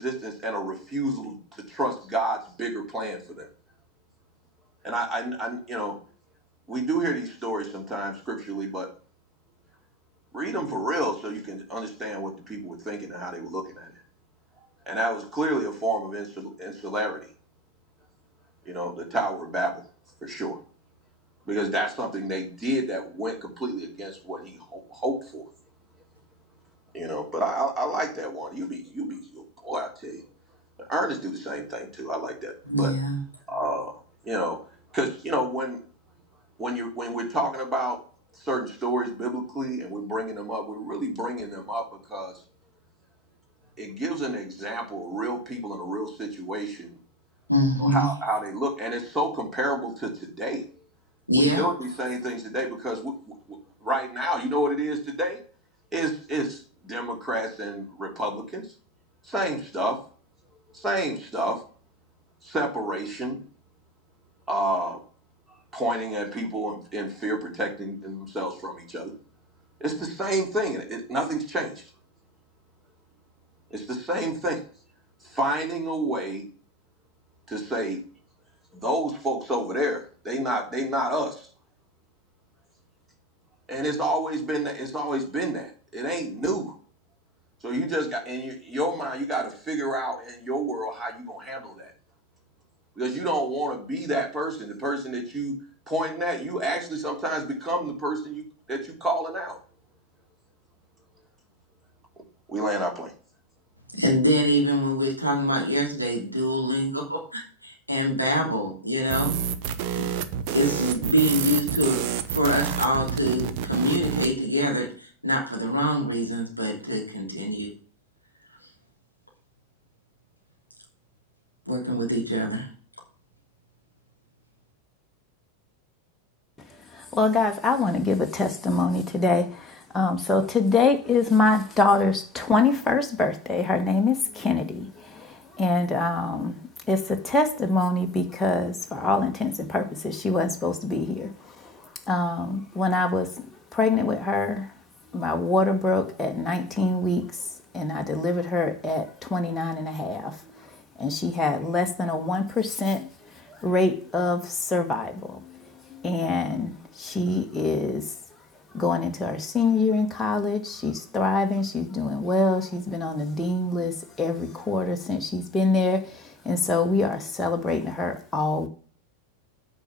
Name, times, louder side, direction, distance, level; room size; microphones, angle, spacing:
voice 1, 0.0-3.5 4.8-6.0 6.7-8.9 10.3-13.9 14.9-17.3 18.6-19.8 20.2-20.6 21.4-25.4 26.9-30.2 30.8-32.9 33.5-34.0 34.2-34.6 34.9-35.8 36.6-38.0 38.3-42.4 43.8-47.0 47.8-50.6 51.4-55.4 55.9-58.7 59.2-60.0 60.7-61.6 62.4-63.4 64.5-65.0 65.7-69.1 69.8-71.9 73.7-74.6 75.2-76.5 77.5-78.0 78.7-81.5 83.7-86.8 87.6-91.9 93.0-95.6 95.9-99.6 102.5-103.1, right 1 dB, 15° right, 3.4 m, -29 dB
voice 2, 32.7-33.2 47.5-48.1 51.3-51.6 103.9-109.4 109.9-110.1 110.5-112.0 112.3-117.7 121.7-122.7, equal, 90° right, 2.9 m, -24 dB
sound 1, 109.1-114.3, right 8 dB, 45° right, 1.0 m, -29 dB
voice 3, 126.7-136.6 136.9-143.5 143.7-144.7 145.1-147.5 147.7-158.1 158.7-168.7, left 3 dB, 10° left, 1.4 m, -25 dB
8.9 x 5.5 x 7.3 m
figure-of-eight pair, 90°, 0 cm